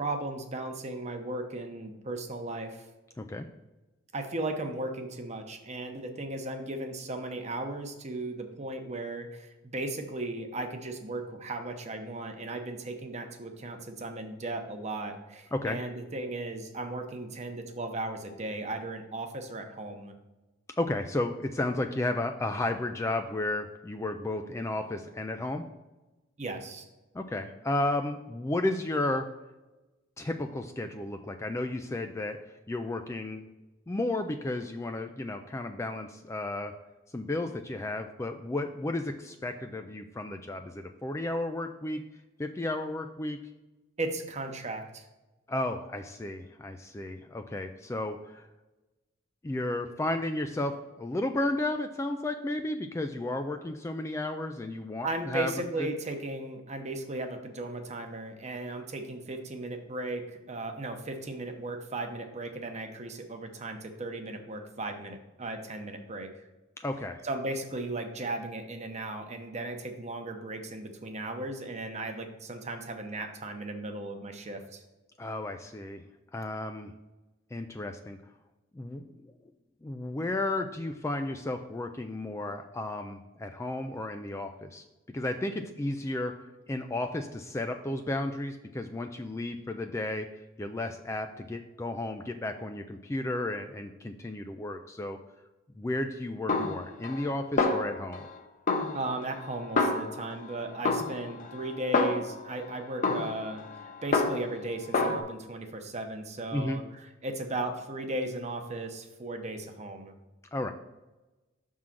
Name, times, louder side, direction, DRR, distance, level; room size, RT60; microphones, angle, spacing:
voice 1, 0.0-2.9 4.1-20.1 26.4-26.8 44.0-45.1 55.0-66.3 67.2-74.8 98.9-110.1, right 2 dB, 35° right, 5 dB, 0.8 m, -36 dB
voice 2, 20.8-25.6 27.1-29.3 30.2-33.4 33.9-36.7 37.1-42.0 42.4-43.4 45.5-48.5 49.4-55.5 55.8-55.9 66.8-67.2 75.2-76.0 76.3-76.9 77.5-78.2 78.7-79.3 79.8-84.8 85.1-86.3 86.7-95.2 95.8-98.3 106.5-106.8 110.5-110.7, left 2 dB, 15° left, 6 dB, 0.3 m, -33 dB
Snare drum, 96.5-97.3 97.6-98.3 98.7-100.4 100.8-102.5 103.0-104.6 104.9-105.2, left 3 dB, 40° left, 0.7 m, -29 dB
6.2 x 3.7 x 5.8 m, 1.1 s
head